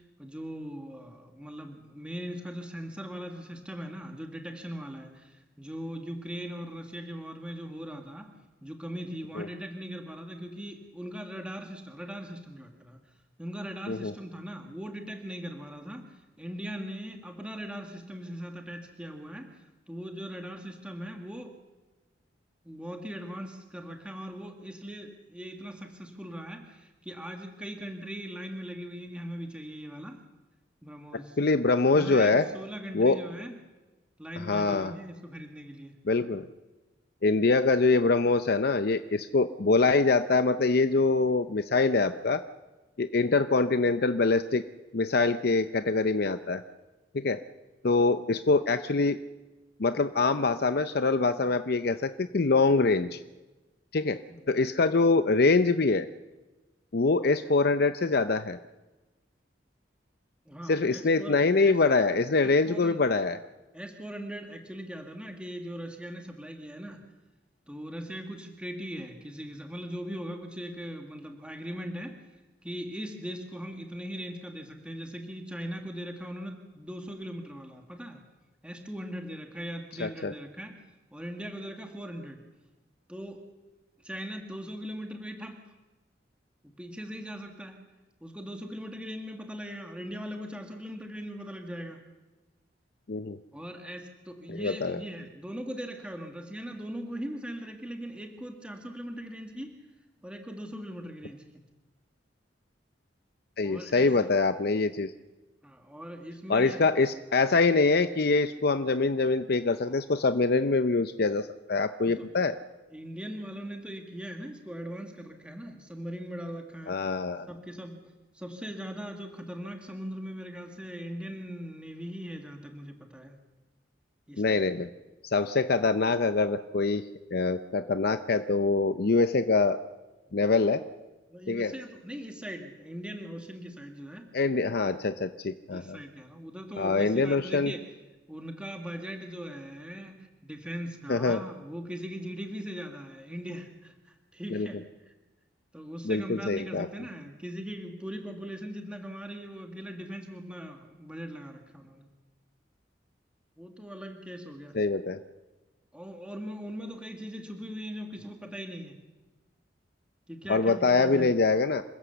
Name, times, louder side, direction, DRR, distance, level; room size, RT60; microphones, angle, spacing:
voice 1, 0.0-8.3 8.6-13.0 13.4-21.5 22.7-30.2 30.8-31.4 31.9-33.6 34.2-35.9 54.3-54.5 60.5-61.8 62.4-63.0 63.7-67.0 67.7-72.1 72.6-78.2 78.6-80.7 81.1-82.4 83.1-83.4 84.0-85.6 86.6-87.8 88.2-92.0 93.5-99.7 100.2-101.4 103.6-104.1 105.6-106.9 112.0-112.3 112.9-116.9 117.5-118.0 118.3-123.4 124.3-124.7 130.3-130.4 131.3-134.2 135.7-137.8 138.3-144.8 145.1-145.2 145.7-152.1 153.6-154.8 155.9-159.0 160.3-161.4, equal, 5° right, 3 dB, 1.7 m, -40 dB
voice 2, 31.4-32.4 32.9-33.2 34.4-34.9 36.1-36.5 37.2-42.4 43.0-44.6 44.9-46.6 47.1-47.4 47.8-49.2 49.8-53.2 53.9-54.2 54.5-56.1 56.9-58.6 60.7-63.4 80.0-80.3 93.1-93.4 94.5-95.0 103.6-105.1 106.5-112.5 116.9-117.5 124.4-124.9 125.3-127.0 127.3-129.8 130.3-130.8 131.5-131.7 134.3-136.0 136.8-137.7 141.1-141.4 144.5-144.7 146.0-146.9 154.7-155.2 160.5-161.8, left 3 dB, 55° left, 10 dB, 0.6 m, -24 dB
27.0 x 16.0 x 7.0 m, 1.2 s
head